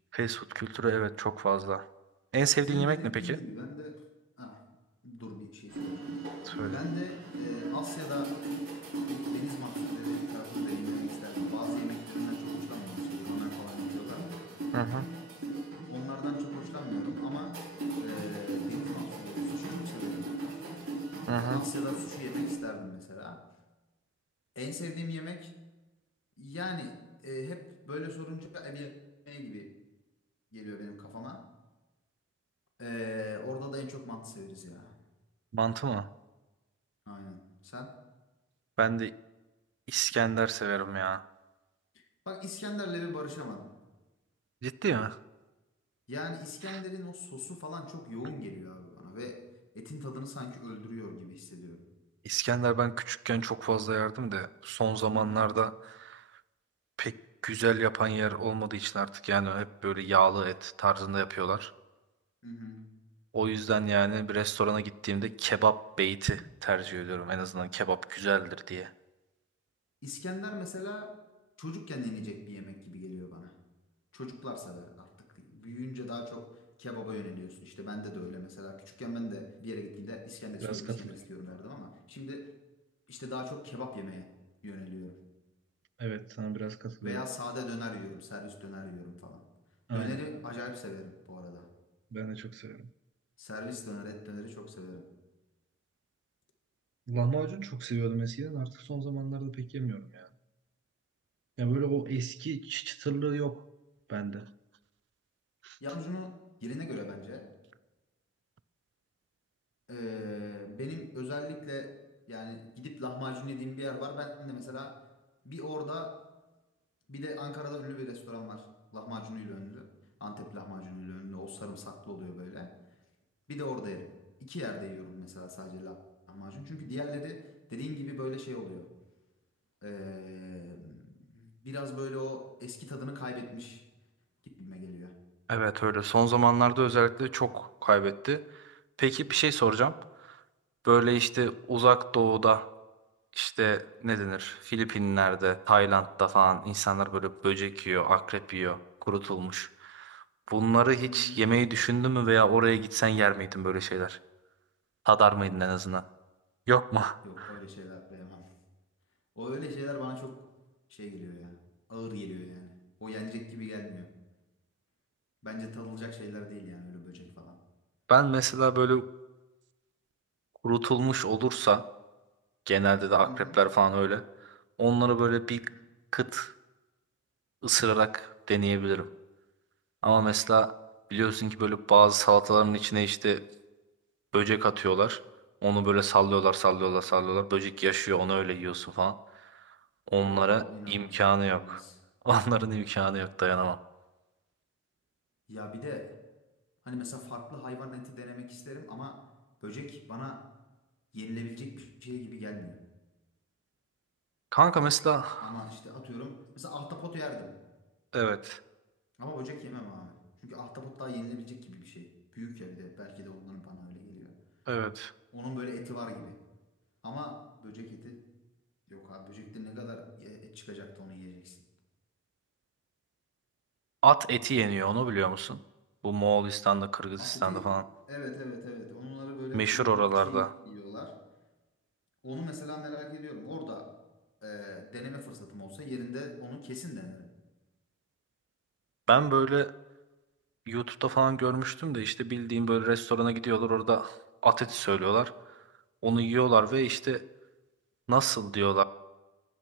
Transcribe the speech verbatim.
Fast food kültürü evet çok fazla. En sevdiğin Benim yemek ne de dediğim peki? gibi ben de ha, dur bir şey söyleyeceğim. Söyle. Ben de e, Asya'da deniz mahsulleri tarzında denemek isterdim. Bazı yemeklerinden çok hoşlanmıyorum. İşte ramen falan yapıyorlar. Hı hı. Onlardan çok hoşlanmıyorum ama e, deniz mahsulleri, sushi çok severim. Hı hı. Asya'da sushi yemek isterdim mesela. En sevdiğim yemek yani e, hep böyle sorunca ev yemeği gibi geliyor benim kafama. E, orada da en çok mantı severiz ya. Mantı mı? Aynen. Sen? Ben de İskender severim ya. Bak İskender'le bir barışamadım. Ciddi mi? Yani İskender'in o sosu falan çok yoğun geliyor abi bana ve etin tadını sanki öldürüyor gibi hissediyorum. İskender ben küçükken çok fazla yerdim de son zamanlarda pek güzel yapan yer olmadığı için artık yani hep böyle yağlı et tarzında yapıyorlar. Hı hı. O yüzden yani bir restorana gittiğimde kebap beyti tercih ediyorum. En azından kebap güzeldir diye. İskender mesela çocukken yenecek bir yemek gibi geliyor bana. Çocuklar sever artık. Büyüyünce daha çok kebaba yöneliyorsun. İşte bende de öyle mesela. Küçükken ben de bir yere gittiğimde İskender Biraz istiyorum, İskender katılıyorum. istiyorum derdim ama şimdi işte daha çok kebap yemeye yöneliyorum. Evet, sana biraz Veya katılıyorum. sade döner yiyorum, servis döner yiyorum falan. Aynen. Döneri acayip severim bu arada. Ben de çok severim. Servis döner, et döneri çok severim. Lahmacun çok seviyordum eskiden. Artık son zamanlarda pek yemiyorum ya. Ya böyle o eski çı- çıtırlığı yok bende. Yalnız bunu yerine göre bence. Ee, benim özellikle yani gidip lahmacun yediğim bir yer var. Ben de mesela bir orada bir de Ankara'da ünlü bir restoran var. Lahmacunuyla ünlü. Antep lahmacunuyla ünlü. O sarımsaklı oluyor böyle. Bir de orada yerim. İki yerde yiyorum mesela sadece lahmacun. Çünkü diğerleri dediğin gibi böyle şey oluyor. Ee, biraz böyle o eski tadını kaybetmiş gibime geliyor. Evet öyle. Son zamanlarda özellikle çok kaybetti. Peki bir şey soracağım. Böyle işte uzak doğuda işte ne denir? Filipinler'de, Tayland'da falan insanlar böyle böcek yiyor, akrep yiyor, kurutulmuş. Bunları Hı hiç hı. yemeyi düşündün mü veya oraya gitsen yer miydin böyle şeyler? Tadar mıydın en azından? Yok mu? Yok öyle şeyler yemem. O öyle şeyler bana çok şey geliyor ya. Ağır geliyor yani. O yenecek gibi gelmiyor. Bence tadılacak şeyler değil yani öyle böcek falan. Ben mesela böyle kurutulmuş olursa genelde de Hı hı. akrepler falan öyle. Onları böyle bir kıt ısırarak deneyebilirim. Ama mesela biliyorsun ki böyle bazı salataların içine işte böcek atıyorlar. Onu böyle sallıyorlar, sallıyorlar, sallıyorlar. Böcek yaşıyor, onu öyle yiyorsun falan. O Onlara inanılmaz. imkanı yok. İnanılmaz. Onların imkanı yok, dayanamam. Ya bir de hani mesela farklı hayvan eti denemek isterim ama böcek bana yenilebilecek bir şey gibi gelmiyor. Kanka mesela Ama işte atıyorum mesela ahtapot yerdim. evet. Ama böcek yemem abi. Çünkü ahtapot daha yenilebilecek gibi bir şey. Büyük ya bir de belki de onların bana öyle geliyor. Evet. Onun böyle eti var gibi. Ama böcek eti yok abi. Böcekte ne kadar et çıkacaktı onu yiyeceksin. At eti yeniyor, onu biliyor musun? Bu Moğolistan'da, At Kırgızistan'da eti falan. evet evet evet. Onları böyle Meşhur kuyruklu oralarda. çiğ yiyorlar. Onu mesela merak ediyorum. Orada e, deneme fırsatım olsa yerinde onu kesin denerim. Ben böyle YouTube'da falan görmüştüm de işte bildiğim böyle restorana gidiyorlar, orada at eti söylüyorlar. Onu yiyorlar ve işte nasıl diyorlar.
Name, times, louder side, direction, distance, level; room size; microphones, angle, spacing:
voice 1, 0.1-1.8 2.3-3.0 3.3-3.4 6.4-6.8 14.7-15.1 21.3-21.6 35.5-36.1 38.8-39.1 39.9-41.2 44.6-45.2 52.3-56.2 57.0-57.1 57.4-61.7 63.3-68.9 80.6-81.0 86.0-87.2 89.9-90.2 92.1-92.8 97.1-100.3 101.6-103.6 104.1-104.5 135.5-138.4 139.0-139.9 140.8-142.7 143.4-148.8 149.1-154.2 155.1-156.0 156.7-157.5 168.1-169.0 170.6-171.8 172.7-174.2 174.8-175.6 176.1-176.5 177.6-179.1 180.0-180.7 181.1-183.4 184.3-185.2 185.6-189.1 190.1-191.8 192.2-193.8 204.5-205.6 208.1-208.6 214.7-215.1 224.0-225.6 226.0-227.8 229.5-230.5 239.1-239.7 240.7-244.2 244.4-245.3 246.0-247.2 248.1-248.8, right 7 dB, 60° right, 0.3 m, -27 dB
voice 2, 2.7-4.0 4.4-4.6 5.0-6.2 6.7-8.4 9.1-14.4 15.9-17.6 18.0-20.3 21.3-23.4 24.5-25.5 26.4-28.9 29.3-29.7 30.5-31.4 32.8-34.9 37.1-37.9 42.2-43.7 46.1-49.4 49.7-51.9 55.1-55.5 62.4-62.9 70.0-71.1 71.6-73.5 74.1-76.5 76.8-82.5 83.1-84.3 84.6-85.2 87.0-89.4 89.9-91.7 93.4-95.1 105.8-106.3 106.6-107.5 109.9-111.9 112.3-115.0 115.4-116.2 117.1-119.9 120.2-122.7 123.5-124.1 124.4-126.0 126.3-128.9 129.8-133.8 134.6-135.2 151.0-151.4 155.4-155.7 157.2-158.5 159.4-160.4 160.9-161.6 161.9-164.1 165.4-167.6 173.2-173.6 175.5-175.8 190.2-191.9 195.5-196.1 196.8-199.2 199.6-200.4 201.1-202.8 205.4-207.6 209.2-214.3 215.3-216.4 217.0-218.2 218.9-221.6 227.2-227.7 228.1-231.2 232.2-233.9 234.4-237.3, left 2 dB, 85° left, 1.7 m, -41 dB
sound 1, 5.7-22.5, right 2 dB, 90° right, 4.2 m, -37 dB
14.5 x 8.6 x 6.1 m
head